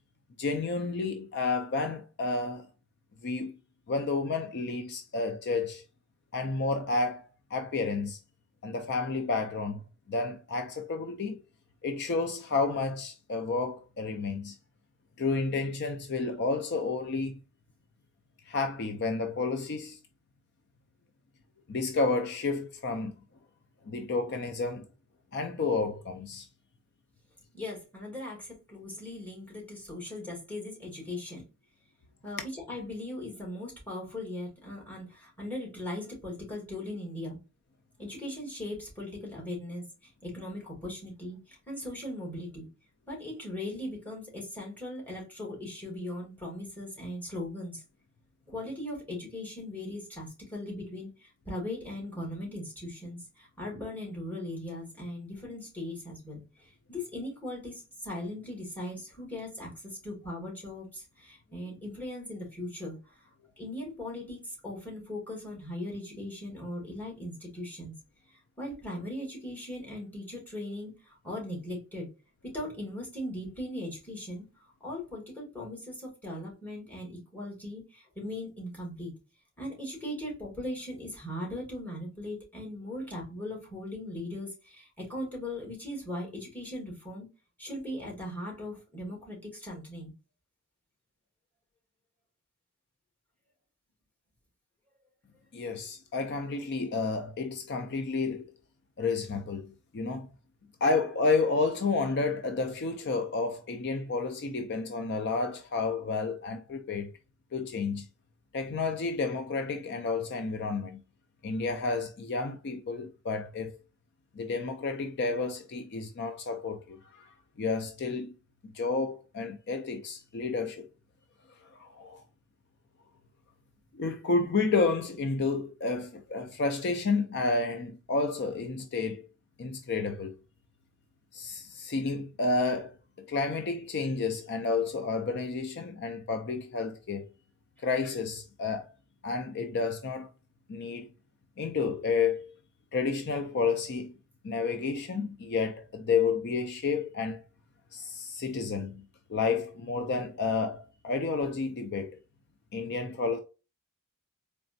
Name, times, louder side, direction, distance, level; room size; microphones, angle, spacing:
voice 1, 0.4-2.7 3.2-3.5 3.9-5.8 6.3-8.2 8.6-9.8 10.1-11.4 11.8-14.5 15.2-17.4 18.5-20.0 21.7-23.1 23.9-24.9 25.3-26.5 95.5-98.5 99.0-100.3 100.8-107.1 107.5-108.1 108.5-111.0 111.4-113.8 114.4-118.3 118.6-120.9 121.6-122.2 123.9-129.3 129.6-130.4 131.3-137.3 137.8-138.9 139.2-140.3 140.7-141.1 141.6-142.5 142.9-144.1 144.4-147.4 147.9-149.0 149.3-152.2 152.7-153.4, left 4 dB, 50° left, 0.5 m, -31 dB
voice 2, 27.5-31.5 32.2-37.4 38.0-39.9 40.2-42.7 43.1-47.8 48.5-63.0 63.6-67.9 68.6-72.1 72.4-74.5 74.8-79.1 79.6-87.3 87.6-90.1, left 1 dB, 10° left, 2.2 m, -39 dB
4.1 x 3.3 x 2.6 m
head